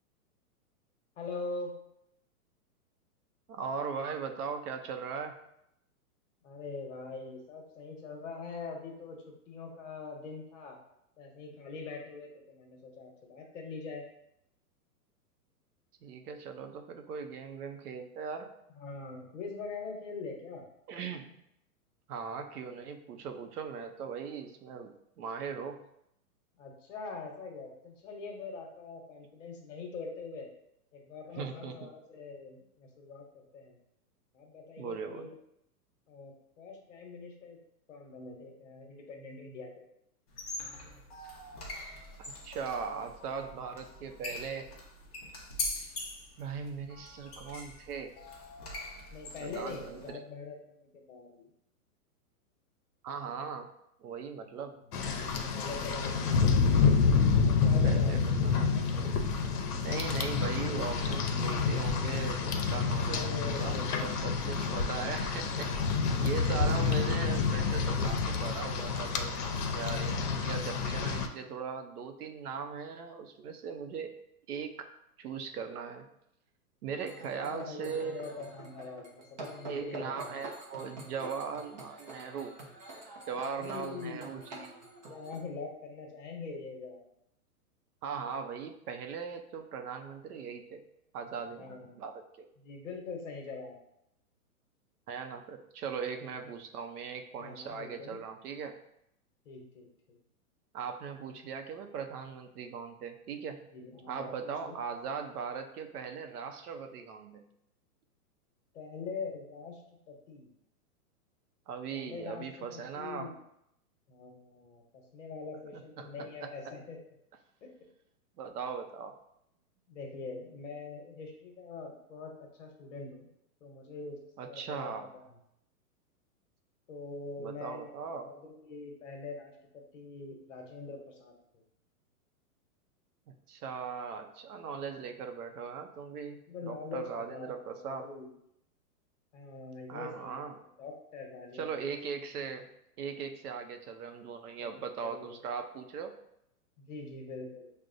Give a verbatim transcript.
Hello. और भाई बताओ क्या चल रहा है। अरे भाई सब सही चल रहा है। अभी तो छुट्टियों का दिन था, तो ऐसे ही खाली बैठे हुए थे तो मैंने सोचा आपसे बात कर ली जाए। ठीक है, चलो तो फिर कोई गेम वेम खेलते हैं यार। हाँ, क्विज वगैरह खेल ले क्या? हाँ क्यों नहीं, पूछो पूछो, मैं तो भाई इसमें माहिर हूँ। अच्छा, ऐसा क्या? तो चलिए फिर आपका कॉन्फिडेंस नहीं तोड़ते हुए एक बहुत आसान सवाल से शुरुआत करते हैं। आप बताइए बोलिए बोलिए। कि फर्स्ट प्राइम मिनिस्टर कौन बने थे इंडिपेंडेंट इंडिया के? अच्छा, आजाद भारत के पहले प्राइम मिनिस्टर कौन थे? नहीं, पहले नहीं, प्रधानमंत्री। आजाद भारत होने के बाद भी। हाँ हाँ, वही मतलब ऑप्शन पहले। चाहिए? नहीं नहीं भाई, ऑप्शंस मिलते होंगे, उनका नॉलेज नहीं अरे होगा, मुझे भाई। सब कुछ पता है। ये सारा मैंने वैसे तो काफी पढ़ा हुआ था, पर क्या इंडिया जब से ना, इसलिए थोड़ा दो तीन नाम है उसमें से मुझे एक चूज करना है मेरे अच्छा ख्याल भाई, से। मुझे पसंद है, पसंद एक बोलिए नाम है, बताइए। वो जवाहरलाल नेहरू। जवाहरलाल नेहरू हम्म, जी। क्या आप लॉक करना चाहेंगे ये जवाब? हाँ हाँ भाई, पहले तो प्रधानमंत्री यही थे आजाद हिंद हाँ भारत के। जी, बिल्कुल सही जवाब। है ना? फिर चलो एक मैं पूछता हूँ, मैं एक हाँ पॉइंट से हाँ, आगे चल बिल्कुल। रहा हूँ, ठीक है। ठीक ठीक ठीक। आपने पूछ लिया कि भाई प्रधानमंत्री कौन थे, ठीक है। जी हाँ, आप आप बताओ, पूछिए। आजाद भारत के पहले राष्ट्रपति कौन थे? पहले राष्ट्रपति। पहले अभी अभी फंसे ना राष्ट्रपति। आप। हाँ, फंसने वाला क्वेश्चन तो नहीं है वैसे। बताओ बताओ। देखिए, मैं हिस्ट्री का बहुत अच्छा स्टूडेंट हूँ, तो मुझे इसका अच्छा, जवाब पता है। तो बताओ मैं बताओ। बता दूं कि पहले राष्ट्रपति राजेंद्र प्रसाद थे। अच्छा, अच्छा नॉलेज लेकर बैठे हो ना तुम भी। वो डॉक्टर नॉलेज की राजेंद्र बात है प्रसाद। भाई। हाँ, ये हाँ सही हाँ। है, डॉक्टर चलो राजेंद्र एक प्रसाद। एक से एक एक से आगे चल रहे हैं हम दोनों ही। अब जी बताओ, जल्दी। दूसरा आप पूछ रहे हो। जी जी बिल्कुल।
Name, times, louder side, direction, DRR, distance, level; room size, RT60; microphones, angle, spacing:
voice 1, 1.2-1.8 6.4-10.8 11.2-14.0 18.7-20.6 26.6-30.5 30.9-33.8 34.3-35.3 36.1-37.6 37.9-39.9 49.1-51.5 54.4-54.6 55.5-56.8 57.4-59.1 63.0-64.3 69.8-70.3 77.4-80.4 83.6-84.7 85.1-87.0 91.5-91.9 92.6-93.8 96.2-96.3 97.3-98.2 99.4-100.2 103.7-104.8 108.7-109.8 110.1-110.5 111.9-113.4 114.1-117.0 119.9-123.3 123.6-124.9 125.2-125.4 126.9-131.3 136.5-138.3 139.3-140.5 140.8-141.7 144.6-145.4 146.8-147.7, left 4 dB, 50° left, 1 dB, 1.0 m, -43 dB
voice 2, 3.5-5.4 16.0-18.5 20.9-21.4 22.1-25.8 31.3-31.9 34.8-35.3 42.2-44.7 46.4-48.1 49.4-50.2 53.0-53.7 54.0-54.8 57.8-58.6 59.8-65.9 66.2-74.1 74.5-74.9 75.2-76.1 76.8-78.3 79.7-82.6 83.3-84.8 88.0-90.8 91.1-92.5 95.1-98.8 100.7-103.6 104.1-107.4 111.7-113.3 115.7-116.3 118.4-119.1 124.4-125.1 127.4-128.3 133.3-138.1 139.9-140.6 141.5-142.7 143.0-146.2, right 6 dB, 75° right, 7 dB, 0.7 m, -39 dB
sound 1, 40.3-50.1, left 2 dB, 25° left, 0.6 m, -42 dB
Rain, 54.9-71.3, left 5 dB, 75° left, 0.7 m, -28 dB
sound 2, 77.0-85.4, right 2 dB, 30° right, 0.5 m, -47 dB
6.3 x 2.2 x 2.5 m, 0.78 s
hypercardioid pair, 160°, 46 cm